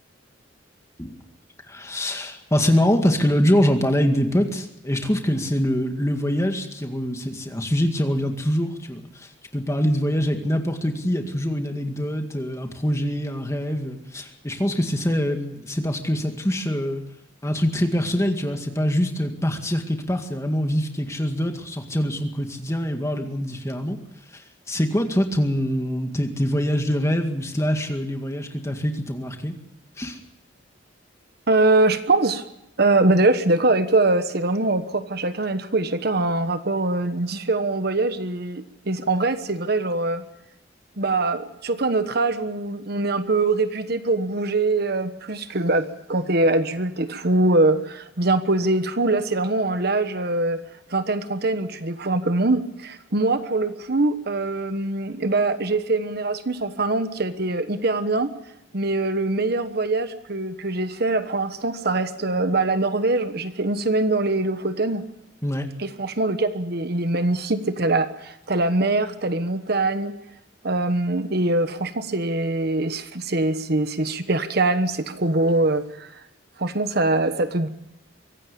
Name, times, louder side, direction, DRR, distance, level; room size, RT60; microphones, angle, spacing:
voice 1, 1.7-17.0 17.4-24.0 24.3-29.5 30.0-30.2 65.4-65.7, equal, 15° left, 5 dB, 2.0 m, -24 dB
voice 2, 31.5-32.4 32.8-40.2 41.0-50.6 50.9-58.3 58.7-65.0 65.8-70.1 70.6-76.1 76.6-77.7, right 2 dB, 55° right, 10 dB, 1.2 m, -23 dB
24.5 x 16.5 x 6.9 m, 0.86 s
head